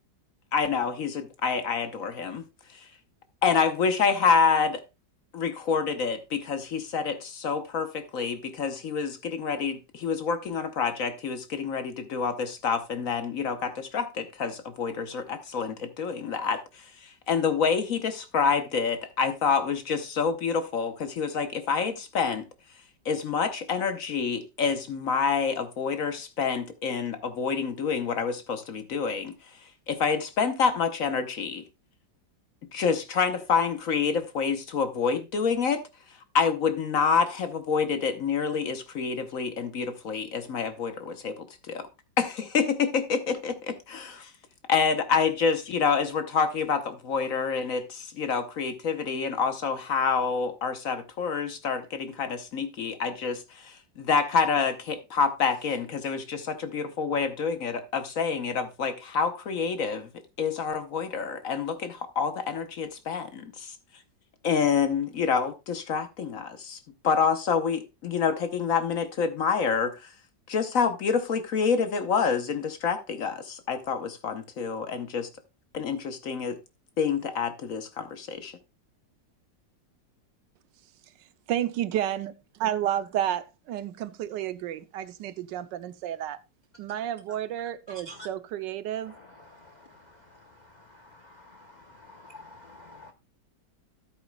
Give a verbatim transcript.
I know he's a, I, I adore him. And I wish I had recorded it because he said it so perfectly because he was getting ready, he was working on a project, he was getting ready to do all this stuff and then, you know, got distracted because avoiders are excellent at doing that. And the way he described it, I thought was just so beautiful because he was like, if I had spent as much energy as my avoider spent in avoiding doing what I was supposed to be doing, if I had spent that much energy just trying to find creative ways to avoid doing it, I would not have avoided it nearly as creatively and beautifully as my avoider was able to do. And I just, you know, as we're talking about the avoider and its, you know, creativity and also how our saboteurs start getting kind of sneaky, I just, that kind of popped back in because it was just such a beautiful way of doing it, of saying it, of like, how creative is our avoider? And look at ho- all the energy it spends in, you know, distracting us. But also we, you know, taking that minute to admire just how beautifully creative it was in distracting us, I thought was fun too, and just an interesting uh, thing to add to this conversation. Thank you, Jen. I love that and completely agree. I just need to jump in and say that. My avoider is so creative.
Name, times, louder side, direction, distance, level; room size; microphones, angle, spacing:
voice 1, 0.5-2.4 2.7-2.9 3.4-4.8 5.3-22.5 23.0-29.3 29.6-31.6 32.7-35.8 36.3-41.9 42.2-44.3 44.7-60.1 60.4-63.8 64.4-66.8 67.0-70.1 70.5-75.3 75.7-76.6 77.0-78.5, left 6 dB, 55° left, 1.1 m, -27 dB
voice 2, 81.5-82.3 82.6-86.4 86.8-89.2, right 11 dB, 80° right, 1.3 m, -31 dB
voice 3, 92.1-93.1, left 1 dB, 70° left, 0.4 m, -47 dB
13.5 x 8.3 x 2.2 m
omnidirectional pair, 2.0 m